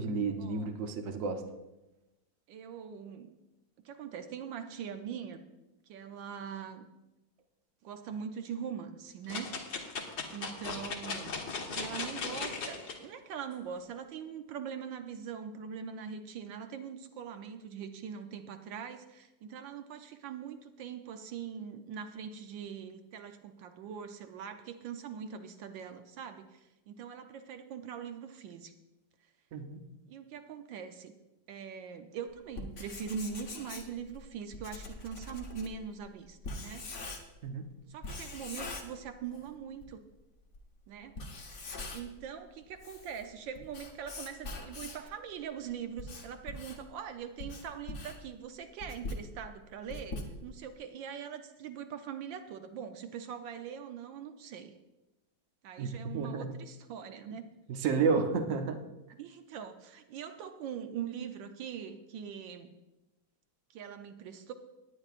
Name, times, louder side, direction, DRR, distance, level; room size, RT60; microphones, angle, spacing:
voice 1, 0.0-1.4 29.5-29.8 37.4-37.7 55.8-56.5 57.7-58.8, right 5 dB, 50° right, 5 dB, 1.1 m, -31 dB
voice 2, 2.5-3.4 3.8-5.4 5.9-6.9 7.8-9.5 10.3-11.4 11.7-28.8 30.1-31.1 31.5-36.9 37.9-40.0 40.9-41.2 41.9-54.7 55.6-57.5 59.2-62.7 63.7-64.5, right 7 dB, 80° right, 7 dB, 1.4 m, -42 dB
sound 1, 9.3-13.0 13.5-13.6, left 4 dB, 70° left, 1.9 m, -38 dB
Writing, 32.4-37.5 38.0-39.5 39.8-39.9 40.5-40.6 41.1-42.2 42.6-45.1 45.7-50.7, left 2 dB, 45° left, 1.4 m, -43 dB
18.5 x 9.8 x 2.5 m, 1.0 s
omnidirectional pair, 2.0 m